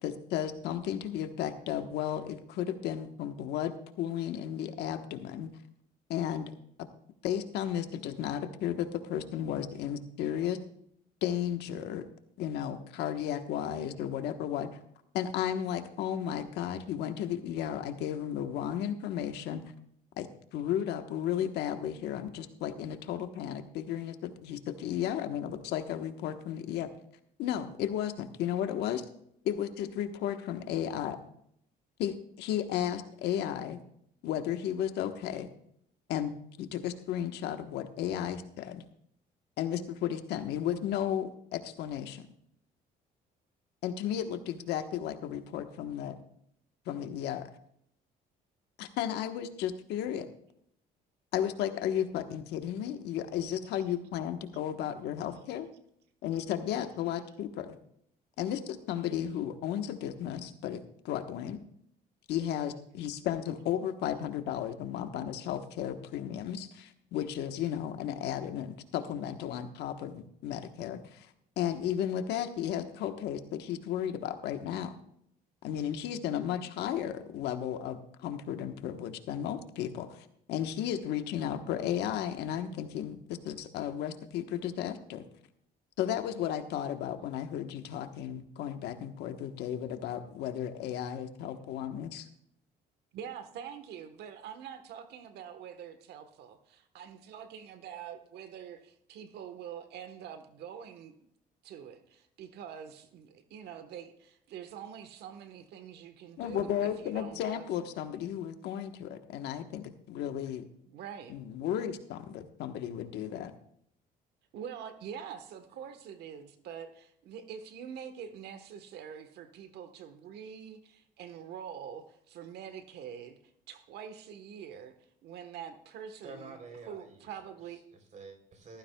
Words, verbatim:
that says something to the effect of, well, it could have been from blood pooling in the abdomen, and uh, based on this, it does not appear that the person was in serious danger, you know, cardiac-wise or whatever what. And I'm like, oh my God, he went to the E R. I gave him the wrong information. I screwed up really badly here. I'm just like in a total panic, figuring it's that he's at the E R. I mean, it looks like a report from the E R. No, it wasn't. You know what it was? It was his report from A I. He, he asked A I whether he was okay, and he took a screenshot of what A I said, and this is what he sent me with no explanation. And to me, it looked exactly like a report from the, from the E R. And I was just furious. I was like, are you fucking kidding me? You, is this how you plan to go about your health care? And he said, yeah, it's a lot cheaper. And this is somebody who owns a business, but is struggling. He has, he spends over five hundred dollars a month on his health care premiums, which is, you know, an added and supplemental on top of Medicare. And even with that, he has copays that he's worried about right now. I mean, and he's in a much higher level of comfort and privilege than most people. And he is reaching out for A I, and I'm thinking this is a recipe for disaster. So that was what I thought about when I heard you talking, going back and forth with David about whether A I is helpful on this. Yeah, thank you. But I'm not talking about whether it's helpful. I'm talking about whether people will end up going to it, because, you know, they there's only so many things you can do. Yeah, well, there's an example of somebody who was going to it, and I think it's really right. worrisome that somebody would do that. Well, yes, of course it is, but if you make it necessary for people to re-enroll for Medicaid twice a year, when that person who probably... If they, if they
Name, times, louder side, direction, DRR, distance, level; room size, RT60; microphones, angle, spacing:
voice 1, 0.0-5.5 6.1-6.5 7.2-10.6 11.2-12.1 12.4-14.7 15.1-19.7 20.2-26.9 27.4-29.0 29.4-31.2 32.0-33.8 34.2-35.5 36.1-38.8 39.6-42.3 43.8-46.2 46.9-47.5 48.8-50.3 51.3-55.7 56.2-57.8 58.4-61.6 62.3-71.3 71.6-74.9 75.6-85.2 86.0-92.3 106.4-110.6 111.3-113.5, left 10 dB, 80° left, 7 dB, 1.2 m, -34 dB
voice 2, 93.1-101.1 101.6-107.7 110.9-111.4 114.5-123.4 123.7-124.9 125.2-126.6 126.9-127.8, right 8 dB, 75° right, 9 dB, 1.3 m, -45 dB
voice 3, 126.2-128.8, right 3 dB, 45° right, 6 dB, 3.4 m, -49 dB
15.0 x 14.5 x 2.3 m, 0.71 s
cardioid pair, 110°, 17 cm